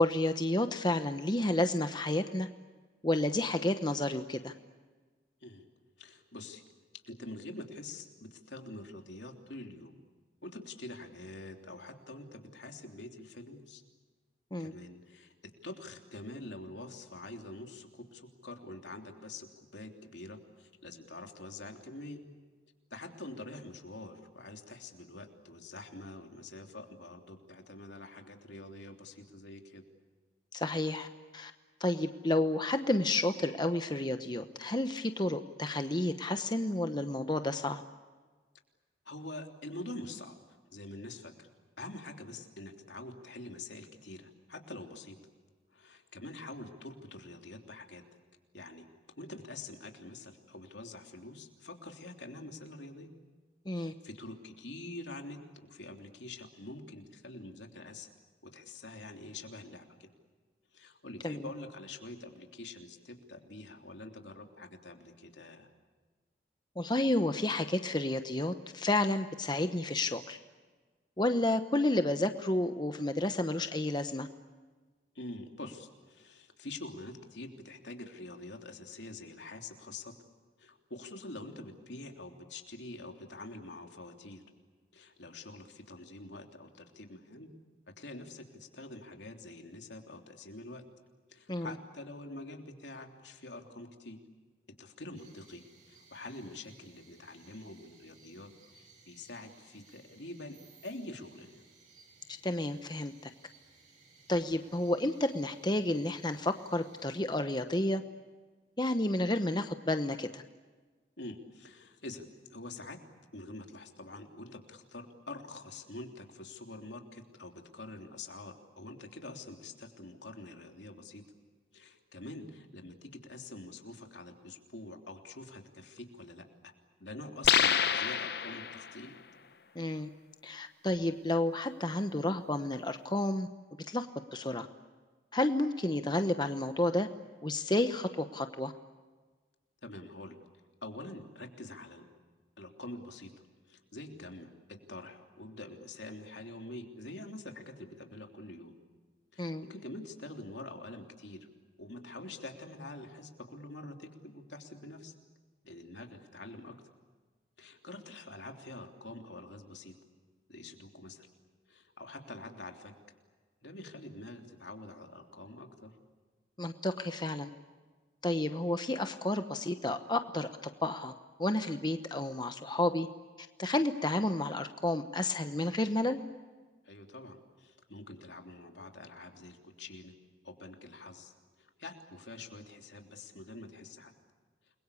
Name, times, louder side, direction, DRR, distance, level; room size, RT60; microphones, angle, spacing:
voice 1, 0.0-2.5 3.0-4.5 14.5-14.7 30.5-31.1 31.3-31.5 31.8-37.8 53.7-53.9 61.2-61.5 66.8-70.4 71.2-74.3 91.5-91.7 102.4-103.1 104.3-108.0 108.8-110.4 129.7-130.1 130.4-133.5 133.9-134.1 134.3-134.7 135.3-137.1 137.4-138.7 149.4-149.6 166.6-167.5 168.2-171.1 171.4-173.1 173.4-176.2, left 1 dB, 25° left, 8 dB, 1.0 m, -31 dB
voice 2, 6.0-6.6 6.9-9.9 10.4-13.8 14.6-22.2 22.9-29.8 39.0-41.5 41.8-45.2 45.7-48.0 48.5-48.9 49.2-53.1 53.7-55.4 55.6-58.1 58.4-60.1 60.7-65.7 75.1-80.1 80.6-84.4 84.9-87.5 88.0-90.8 91.3-94.2 94.7-100.6 100.8-101.6 111.2-113.0 113.3-121.2 121.7-126.7 127.0-129.1 139.8-142.1 142.6-143.3 143.7-148.7 149.3-151.5 151.8-155.1 155.6-156.8 157.6-159.9 160.5-161.3 161.7-162.9 163.6-165.9 176.8-180.2 180.4-181.3 181.6-184.1, left 2 dB, 80° left, 4 dB, 3.3 m, -46 dB
sound 1, 95.1-107.2, right 4 dB, 45° right, 7.2 m, -61 dB
sound 2, 127.4-129.0, left 8 dB, 60° left, 0.8 m, -27 dB
29.0 x 22.5 x 8.4 m, 1.4 s
head